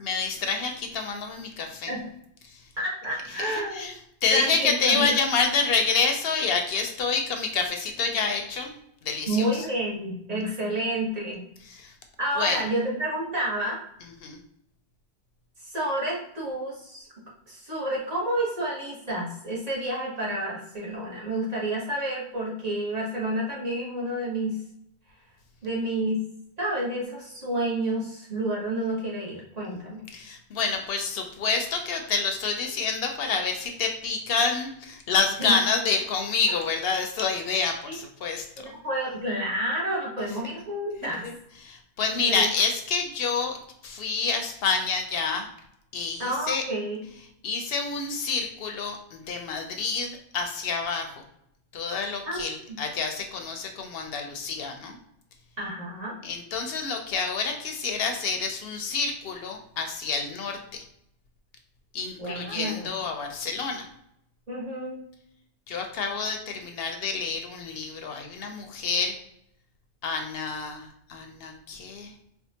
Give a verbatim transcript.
Me distraje aquí tomándome mi café. Te dije que te iba a llamar de regreso y aquí estoy con mi cafecito ya hecho. Delicioso. Muy bien, excelente. Ahora, bueno, yo te preguntaba uh-huh. sobre tus, sobre cómo visualizas ese viaje para Barcelona. Me gustaría saber porque Barcelona también es uno de mis, de mis, ¿sabes? De esos sueños, lugar donde uno quiere ir. Cuéntame. Bueno, pues supuesto que te lo estoy diciendo para ver si te pican las ganas de ir conmigo, ¿verdad? Esta es la idea, por supuesto. Pues claro, lo podemos ir juntas. Pues mira, es que yo fui a España ya y hice, ah, okay. hice un círculo de Madrid hacia abajo, todo lo que ah. allá se conoce como Andalucía, ¿no? Ajá. Entonces lo que ahora quisiera hacer es un círculo hacia el norte, incluyendo wow. a Barcelona. Uh-huh. Yo acabo de terminar de leer un libro. Hay una mujer, Ana, Ana, ¿qué?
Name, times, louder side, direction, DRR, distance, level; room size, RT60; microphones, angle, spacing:
voice 1, 0.0-1.9 2.4-2.6 3.3-3.9 4.2-8.7 9.0-9.7 11.7-11.9 12.4-12.6 14.2-14.4 30.1-38.7 41.0-41.3 41.6-43.6 43.8-45.5 45.9-46.6 47.4-51.1 51.7-55.0 56.2-60.8 61.9-63.9 65.7-69.2 70.0-72.1, left 5 dB, 70° left, 4 dB, 0.8 m, -28 dB
voice 2, 2.8-3.8 4.3-5.1 9.3-11.4 12.2-13.8 15.6-17.1 17.5-24.6 25.6-26.2 26.6-30.1 35.4-35.6 37.8-37.9 38.6-41.3 42.2-42.5 46.2-47.0 52.3-52.4 55.6-56.2 62.2-62.9 64.5-65.0, right 1 dB, 40° right, -5 dB, 1.3 m, -29 dB
4.3 x 2.4 x 2.7 m, 0.73 s
omnidirectional pair, 1.0 m